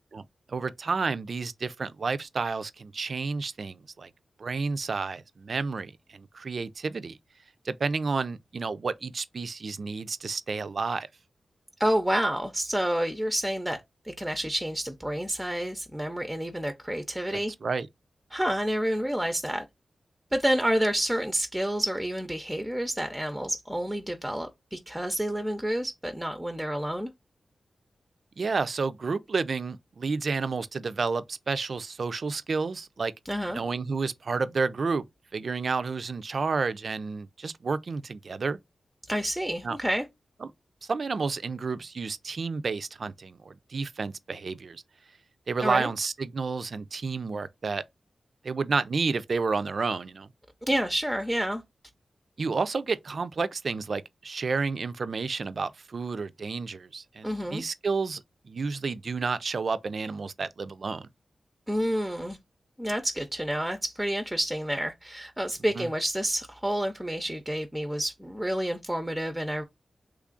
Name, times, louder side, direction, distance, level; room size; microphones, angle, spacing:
voice 1, 0.1-4.1 4.4-7.2 7.6-11.1 17.3-17.9 28.4-33.1 33.5-35.1 35.3-38.6 39.6-39.8 40.4-40.5 40.9-44.8 45.5-47.8 48.4-50.3 52.4-61.1 65.7-65.9, right 4 dB, 65° right, 0.3 m, -30 dB
voice 2, 11.8-13.8 14.1-17.5 18.3-19.7 20.3-27.1 33.3-33.6 39.1-40.1 45.6-45.9 50.6-51.6 57.2-57.6 61.7-62.4 62.8-69.6, equal, 5° right, 0.5 m, -29 dB
3.1 x 2.4 x 3.6 m
cardioid pair, 55°, 0 cm